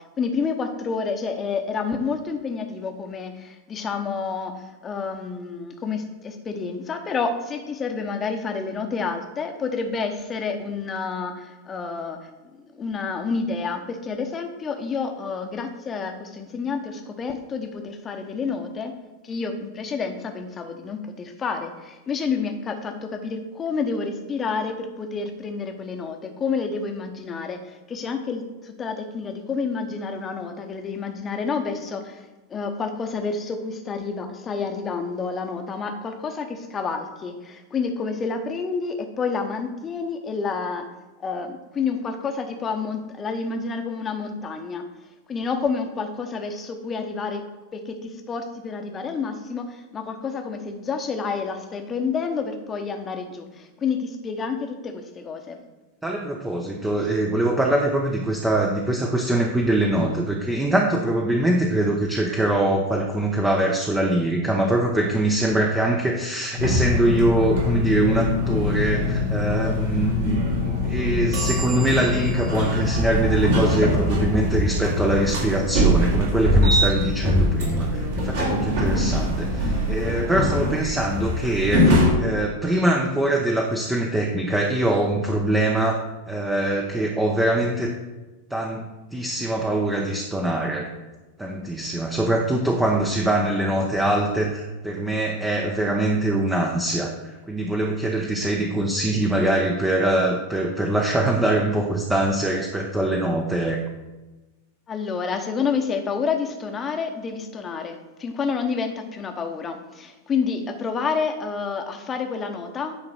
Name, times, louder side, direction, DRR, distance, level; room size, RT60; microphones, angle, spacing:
voice 1, 0.2-12.2 12.5-18.9 19.2-40.9 41.2-44.9 45.3-47.4 47.7-55.6 77.2-77.3 104.9-113.0, left 5 dB, 20° left, 5 dB, 1.0 m, -29 dB
voice 2, 56.0-87.9 88.5-90.9 91.4-103.8, right 1 dB, 5° right, 1 dB, 0.8 m, -23 dB
sound 1, 66.6-82.1, left 1 dB, 55° right, 2.8 m, -22 dB
9.9 x 3.9 x 6.0 m, 1.1 s
figure-of-eight pair, 90°, 0 cm